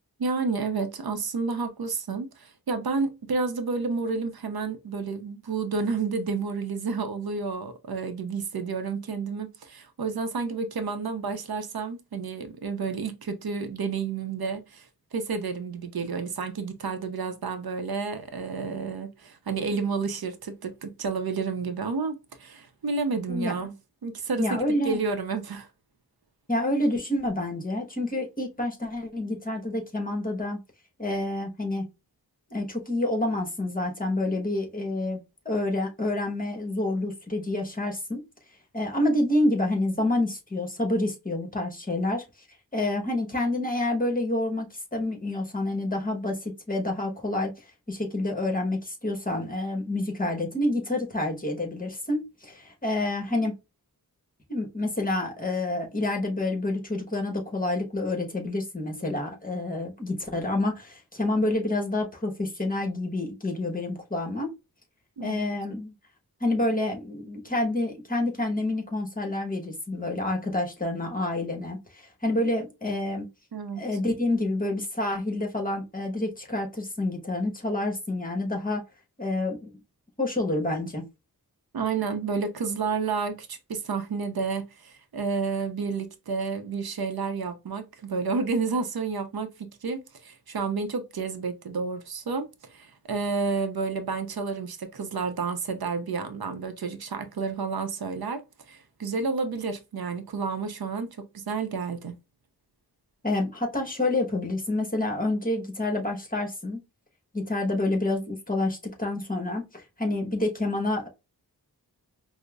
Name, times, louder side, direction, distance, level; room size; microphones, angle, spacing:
voice 1, 0.2-14.9 15.1-23.7 24.0-25.7 65.2-65.4 73.5-73.8 81.7-98.4 98.7-102.1, right 4 dB, 75° right, 0.6 m, -30 dB
voice 2, 23.3-23.7 24.4-25.0 26.5-30.6 31.0-31.8 32.5-38.2 38.7-42.2 42.7-44.7 44.9-47.5 47.9-53.5 54.5-64.5 65.2-65.9 66.4-73.3 73.8-78.8 79.2-79.7 80.2-81.0 103.2-106.8 107.3-111.1, left 2 dB, 20° left, 1.0 m, -28 dB
5.1 x 2.0 x 2.3 m
wide cardioid pair, 80°, 37 cm